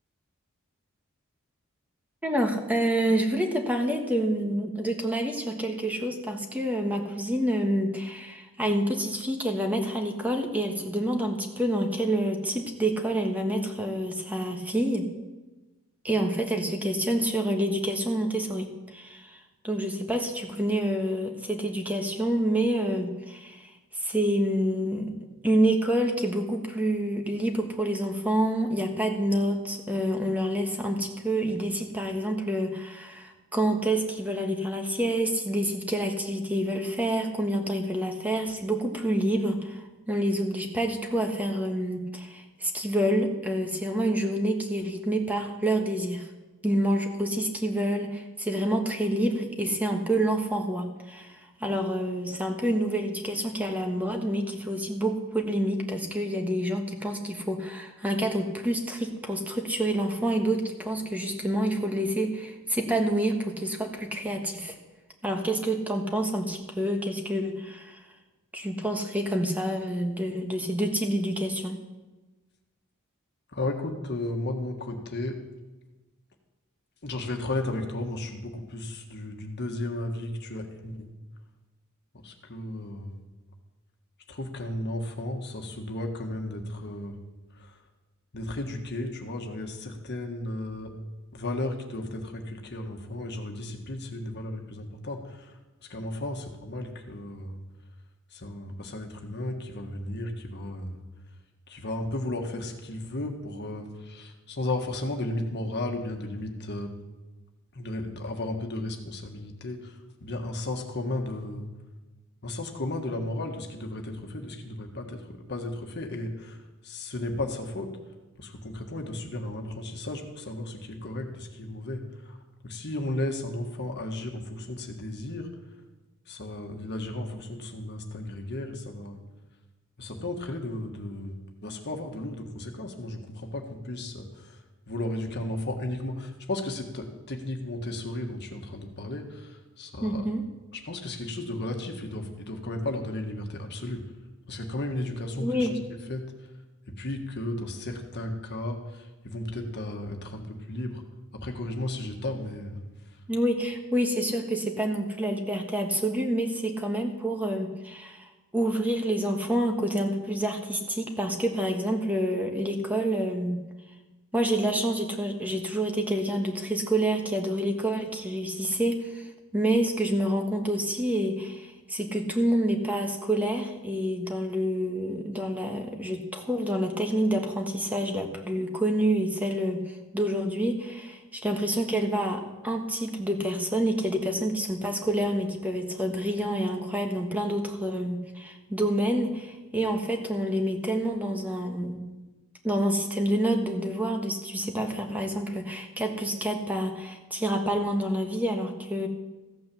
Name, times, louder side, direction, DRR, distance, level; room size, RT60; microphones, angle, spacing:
voice 1, 2.2-15.1 16.0-25.1 25.4-46.3 46.6-64.7 65.2-68.0 68.5-71.8 140.0-140.4 145.4-145.7 153.3-158.3 158.5-163.6 164.3-192.0 192.6-199.1, right 1 dB, 10° right, 3 dB, 1.3 m, -28 dB
voice 2, 73.5-75.4 77.0-81.1 82.1-83.2 84.3-87.2 87.5-87.8 88.3-90.9 91.3-95.6 95.9-97.6 98.3-101.0 101.7-106.9 107.7-111.7 112.4-118.0 118.4-122.4 122.6-125.5 126.3-129.2 130.0-131.3 131.6-140.3 140.7-144.0 144.5-145.8 146.1-146.2 146.9-151.0 151.3-152.8 153.1-153.2, left 1 dB, 55° left, 4 dB, 1.6 m, -34 dB
15.0 x 8.8 x 7.0 m, 1.1 s
head